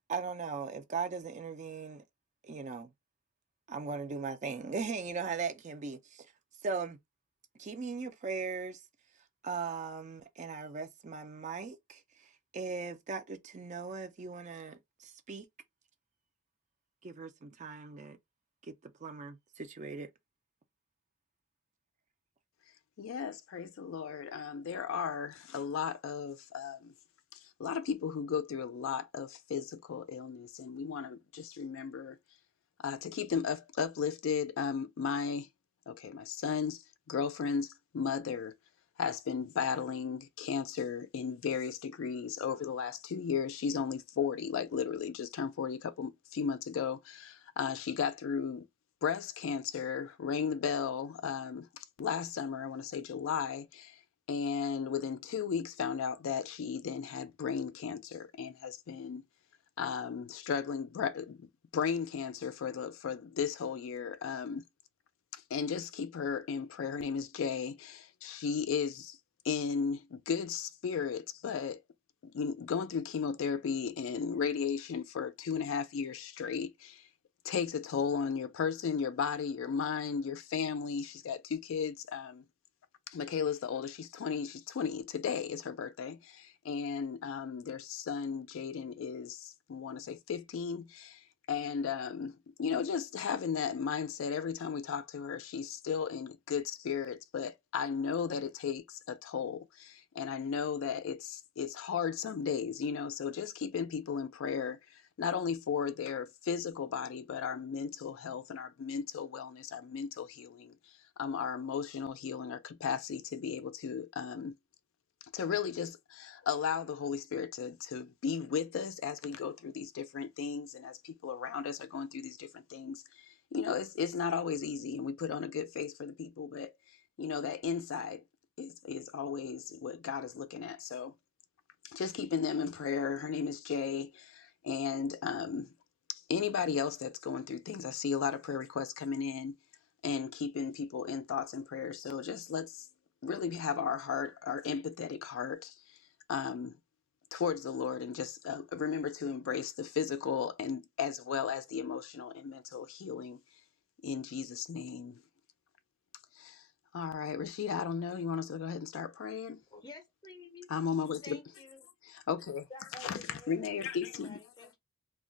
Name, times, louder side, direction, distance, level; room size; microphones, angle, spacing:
voice 1, 0.1-2.0 2.4-2.9 3.7-6.3 6.6-7.0 7.6-8.8 9.4-15.5 17.0-18.2 19.0-20.1, right 5 dB, 35° right, 0.4 m, -39 dB
voice 2, 23.0-26.9 27.3-32.2 32.8-35.5 35.9-36.8 37.1-38.5 39.0-48.7 49.0-54.0 54.3-59.2 59.8-64.6 65.3-69.2 69.4-71.8 72.2-77.0 77.4-82.4 83.1-91.2 91.5-104.8 105.2-110.8 111.2-114.5 115.3-126.7 127.2-128.2 128.6-131.1 131.8-135.7 136.3-139.5 140.0-142.9 143.2-145.7 146.3-146.7 147.3-153.4 154.0-155.2 156.4-156.6 156.9-159.6 160.7-161.4 162.0-162.7 163.0-164.4, left 6 dB, 65° left, 0.3 m, -35 dB
voice 3, 159.7-160.7 161.2-161.9 162.7-163.7 164.0-164.8, left 2 dB, 20° left, 0.6 m, -51 dB
2.3 x 2.1 x 3.7 m
head